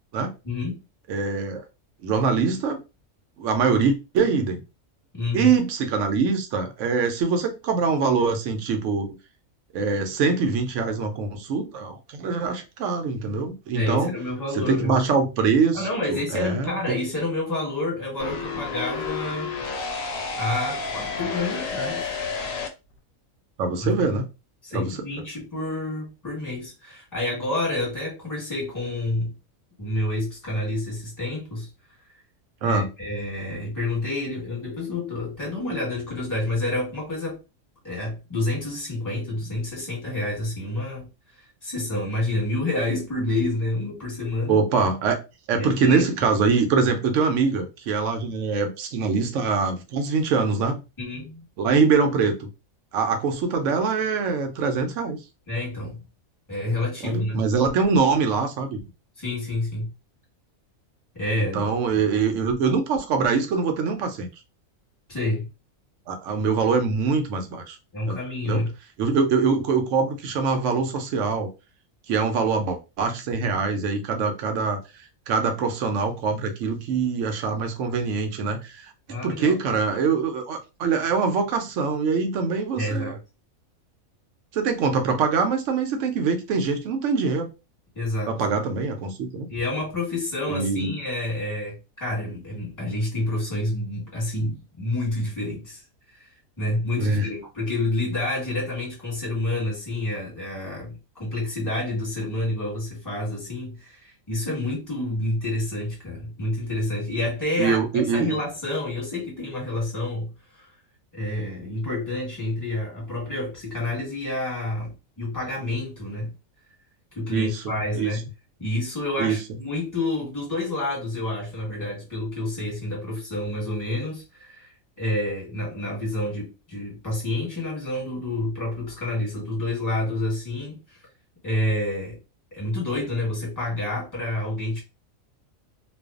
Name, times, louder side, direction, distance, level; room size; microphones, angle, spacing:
voice 1, 0.4-0.8 5.1-5.5 13.7-15.0 15.7-19.5 20.4-22.1 23.8-24.1 24.6-29.3 29.8-31.7 32.6-37.4 37.8-41.1 41.4-44.6 45.5-46.1 51.0-51.4 55.5-56.0 56.5-57.4 59.2-59.9 61.1-62.1 65.1-65.5 67.9-68.7 79.1-79.6 82.8-83.2 87.9-88.4 89.5-95.8 96.1-96.3 96.6-110.7 111.1-116.3 117.1-118.3 118.6-131.0 131.4-132.2 132.5-134.8, left 1 dB, 15° left, 1.2 m, -29 dB
voice 2, 1.1-1.6 2.0-2.8 3.4-4.6 5.3-9.1 9.7-14.1 14.5-17.0 23.6-24.2 24.7-25.0 32.6-32.9 44.5-45.2 45.5-50.8 51.6-52.5 52.9-55.2 57.0-58.8 61.4-64.3 66.1-67.8 68.1-68.2 68.4-68.6 69.0-71.5 72.1-74.8 75.3-78.9 79.2-83.1 84.5-87.5 88.3-89.5 90.5-90.9 97.0-97.3 107.6-108.4 117.3-117.6 118.0-118.1 119.2-119.6, right 5 dB, 70° right, 0.9 m, -23 dB
sound 1, 18.2-22.7, left 4 dB, 80° left, 1.0 m, -30 dB
2.5 x 2.2 x 2.4 m
omnidirectional pair, 1.4 m